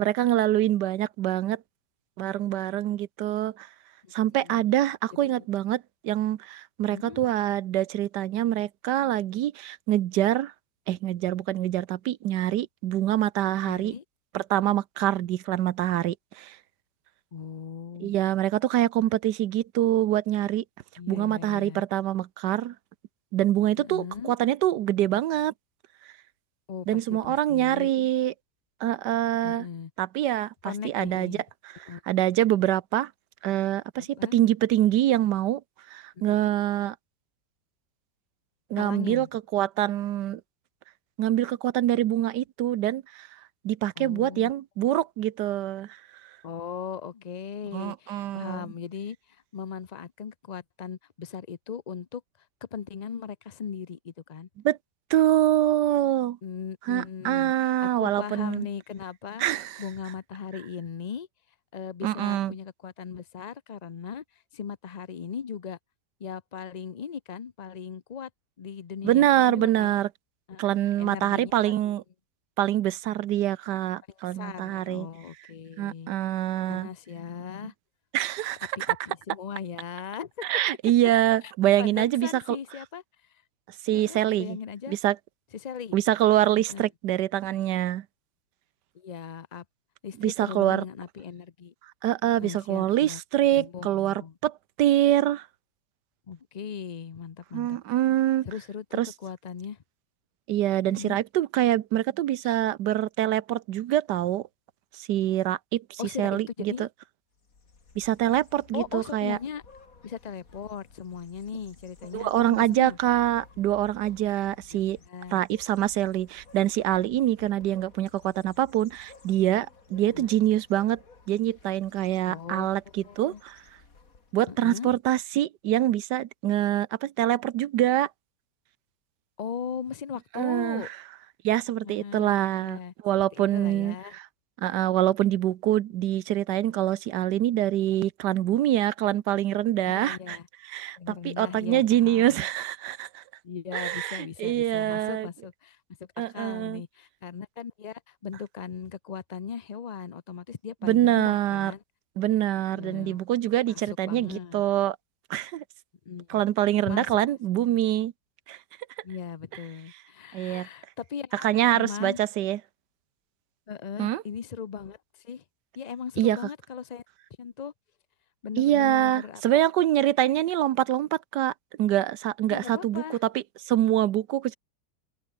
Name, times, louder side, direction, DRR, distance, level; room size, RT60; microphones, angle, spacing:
voice 1, 0.0-1.6 2.2-3.7 4.1-10.5 10.9-13.9 14.3-16.6 18.0-20.6 21.1-22.7 23.3-25.5 26.9-28.3 28.8-29.6 30.0-31.4 31.6-33.1 33.4-35.6 35.9-36.9 38.7-40.4 41.2-43.3 43.6-45.9 47.7-48.7 54.6-54.8 55.1-56.4 56.9-58.7 59.4-59.8 62.0-62.5 69.0-70.1 70.6-72.0 72.6-75.1 75.8-76.9 78.1-78.7 80.4-82.6 83.8-84.6 84.9-85.2 85.9-88.0 90.2-90.8 92.0-95.5 97.5-98.5 98.9-99.1 100.5-104.5 104.9-106.9 108.0-109.4 112.1-115.0 115.3-121.0 121.3-123.6 124.3-128.1 130.3-130.9 131.4-132.8 133.0-134.3 134.6-140.4 140.7-143.2 143.7-145.3 146.2-146.8 150.8-151.7 152.2-155.0 155.3-155.6 156.3-158.1 158.5-158.6 160.3-160.7 161.3-162.6 164.0-164.2 166.2-166.4 168.6-171.5 171.8-174.6, right 13 dB, 75° right, 1.4 m, -25 dB
voice 2, 4.0-4.6 5.2-5.4 6.9-7.2 13.7-14.0 17.3-18.2 21.0-21.8 23.8-24.3 26.7-27.9 29.4-29.9 30.6-31.4 31.9-32.0 34.0-34.4 36.2-36.6 38.8-39.3 44.0-44.5 46.4-52.2 52.7-54.5 56.4-59.4 59.8-61.3 61.7-64.2 64.5-65.8 66.2-68.3 68.6-70.0 70.5-71.9 74.3-76.1 76.7-77.7 78.8-80.6 81.4-81.5 81.8-83.0 83.9-85.0 85.5-86.0 86.7-86.9 88.9-89.6 90.0-91.7 92.4-93.2 93.5-94.3 96.3-97.8 98.4-99.8 100.9-101.2 102.4-102.6 106.0-106.9 108.7-109.6 110.0-113.0 115.1-115.4 120.0-120.3 122.3-122.7 123.0-123.4 124.5-124.9 129.4-130.9 131.8-132.9 133.3-134.2 139.8-140.5 141.0-142.4 143.4-151.8 152.7-153.2 153.7-154.6 156.1-156.4 156.9-157.2 159.0-162.2 163.7-165.4 165.8-167.0 167.4-167.7 168.4-169.6 172.5-173.2, left 7 dB, 75° left, 0.3 m, -38 dB
sound 1, 107.3-124.6, left 4 dB, 50° left, 3.1 m, -55 dB
open air
omnidirectional pair, 1.9 m